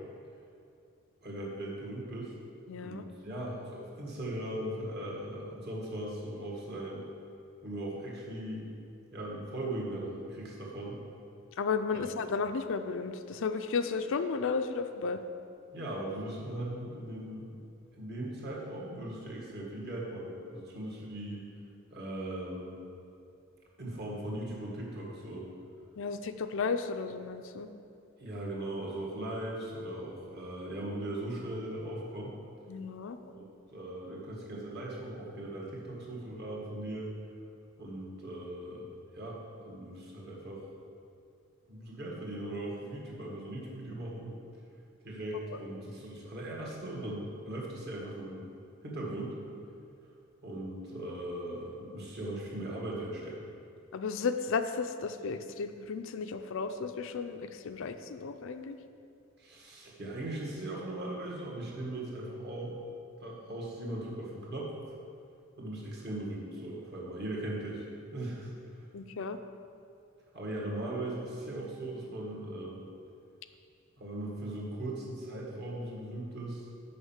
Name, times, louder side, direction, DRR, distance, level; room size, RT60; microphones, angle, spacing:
voice 1, 1.2-2.3 2.8-7.0 7.6-8.7 9.1-11.0 11.9-12.1 15.7-17.6 17.9-21.5 21.9-22.8 23.8-25.5 28.2-32.4 33.3-33.4 33.7-37.1 37.8-40.6 41.7-44.4 45.0-48.5 48.8-49.4 50.4-53.5 59.4-62.8 63.2-64.7 65.6-67.9 68.1-68.8 70.3-72.9 74.0-76.7, right 1 dB, 50° right, -4 dB, 1.9 m, -39 dB
voice 2, 2.7-3.0 11.6-15.2 26.0-27.7 32.7-33.2 53.9-58.8 68.9-69.4, left 5 dB, 60° left, 9 dB, 0.4 m, -33 dB
6.4 x 5.7 x 7.3 m, 2.6 s
head